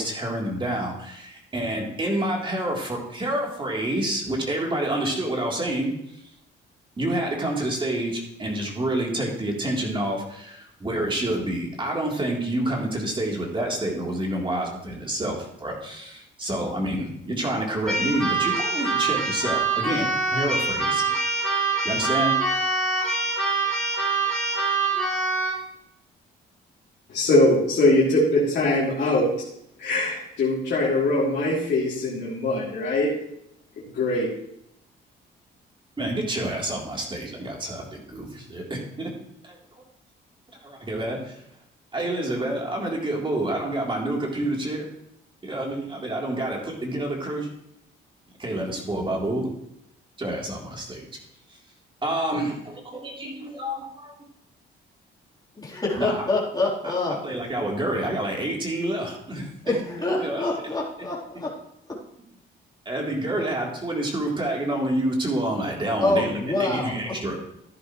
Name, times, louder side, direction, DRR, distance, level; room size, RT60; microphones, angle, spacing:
voice 1, 0.0-5.9 7.0-21.1 21.8-22.3 36.0-39.1 39.4-39.6 40.6-41.4 41.9-44.9 45.4-47.5 48.4-49.5 50.2-51.1 52.0-52.7 53.0-54.1 56.0-56.2 57.2-59.7 60.2-60.5 62.8-67.3, right 1 dB, 25° right, -1 dB, 3.4 m, -28 dB
Keyboard (musical), 17.8-25.6, right 3 dB, ahead, 4.0 m, -24 dB
voice 2, 27.1-29.3 29.8-33.1 33.9-34.3, left 2 dB, 60° left, -7 dB, 3.1 m, -22 dB
voice 3, 55.6-57.2 59.7-61.5 66.0-67.0, left 2 dB, 20° left, -4 dB, 3.6 m, -26 dB
14.0 x 10.5 x 3.2 m, 0.77 s
cardioid pair, 90°, 20 cm